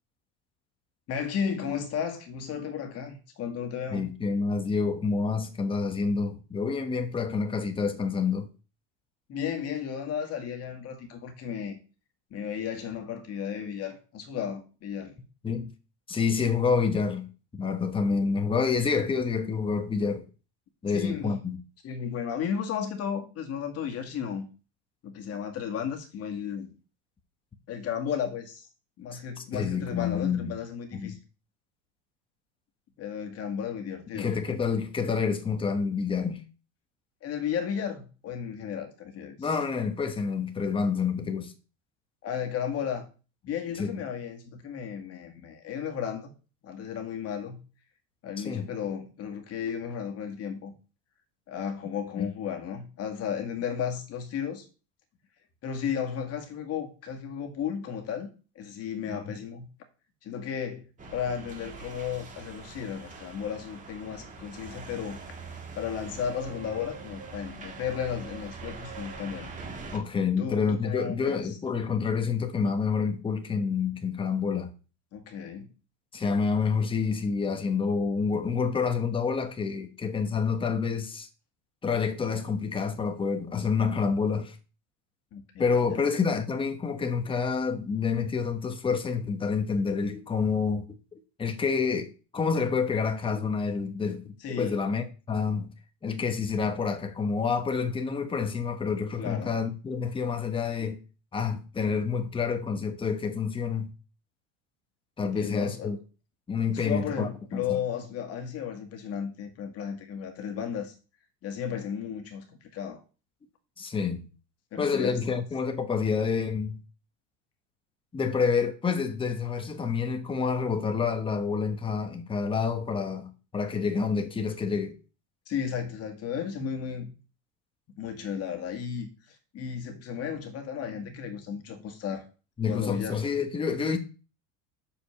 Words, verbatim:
Melqui, ¿cómo estás? Qué gusto verte por acá. ¿Es cuánto no te veo? ¿Y qué más, Diego? ¿Cómo vas? ¿Qué andas haciendo? Yo bien, bien por acá en la casita descansando. Bien, bien. Yo andaba de salida ya un ratico porque me, me iba a ir a echar una partida de billar. ¿Has jugado billar? ¿Sí? Sí, sí, he jugado billar. La verdad también he jugado y es divertido, es divertido jugar billar de vez en Sí, cuando. sí, muy bueno. A mí me gusta más que todo, pues no tanto billar, sino lo que se llama tres bandas, como el, el carambola, pues. Más que, Sí, más que el sí, tres bandas, ¿no? El tres bandas es muy difícil, pero el carambola es muy ¿Qué, te- divertido. qué tal, qué tal eres? ¿Cómo te va en el billar? ¿En el billar, billar? ¿O en general, te No, refieres? no, en- pues en el tres bandas, en lo que te gusta. Ah, en el carambola. Bien, yo siento que me va Sí, bien, siento que me, me, me he ido mejorando. Antes era muy malo al inicio, sí. pero, pero creo que he ido mejorando con el tiempo a cómo, cómo jugar, ¿no? A sa- entender más los tiros. Pero sí, digamos, cada vez que juego, cada vez que juego pool como tal, ese sí me va pésimo. Siento que para entender cómo hacer los tiros, las carambolas, yo tengo más conciencia, pero para lanzar la segunda bola, como para meterla en los, en los huecos, soy muy malo. Ok, ¿Tú, tú interesante. Yo, cómo yo, juegas? por el contrario, siento que me va mejor en pool que en, que en carambola. Ok, O sea, me va mejor si, si haciendo un, gol- un golpe a la segunda bola que, que pensando tal vez trayectorias complicadas para poder hacer una carambola. ok, Pero, pero es que entiendo. ta- también como que nunca le he metido tanto esfuerzo a intentar entender el cómo, el que, cómo se le puede pegar a cada zona del, del, pues de la Sí, meta, el que si será por acá, cómo va, pues lo entiendo muy por encima, pero yo creo que claro. nunca le he metido más allá de ah, tener muy claro el concepto de qué funciona. Tal vez sea Entiendo. eso un Es como, por impedimento para avanzar. ejemplo, a a mí sí me parece impresionante, por ejemplo, la gente que juega tres bandas. Ya sí me parece mucho más complicado. Sí. Pero Pues sí, el, el tener como las... esa capacidad de, de prever, pues de, de saberse también el cómo va a rebotar la, la bola en cada, en cada lado para, para que llegue a donde quieras que llegue. Sí, exacto, exacto. Me parece muy, muy, muy chévere, la verdad. Y, y se, se mueve mucha plata, ¿no? Hay gente que le gusta mucho apostar Le jugando gusta apostar. billar. Sí, yo, yo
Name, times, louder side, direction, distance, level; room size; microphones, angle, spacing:
voice 1, 1.1-4.1 9.3-11.8 12.3-15.1 20.9-21.3 21.8-24.5 25.0-26.7 27.7-28.7 29.0-31.2 33.0-34.3 37.2-39.5 42.2-43.1 43.4-46.3 46.6-47.6 48.2-50.7 51.5-54.6 55.6-58.3 58.6-59.7 60.2-60.9 61.1-65.2 65.8-69.5 70.4-71.4 75.1-75.7 85.3-86.0 94.4-94.8 99.2-99.6 105.2-106.0 106.7-110.9 111.4-113.0 114.7-115.4 125.5-127.1 128.0-132.3 132.7-133.2, left 8 dB, 40° left, 2.0 m, -34 dB
voice 2, 3.9-8.5 15.4-15.7 16.1-17.3 17.5-20.2 20.8-21.6 29.4-30.5 30.9-31.2 34.1-36.4 39.4-41.5 43.8-44.0 48.4-48.7 52.2-52.3 59.1-59.3 69.9-74.7 76.1-81.3 81.8-84.6 85.6-90.9 91.1-95.7 96.0-101.0 101.3-103.9 105.2-106.0 106.5-107.8 113.8-114.3 114.8-116.8 118.1-125.0 132.6-134.0, left 5 dB, 15° left, 1.1 m, -28 dB
sound 1, 61.0-70.0, right 4 dB, 20° right, 2.0 m, -43 dB
6.9 x 5.5 x 6.7 m
cardioid pair, 150°, 39 cm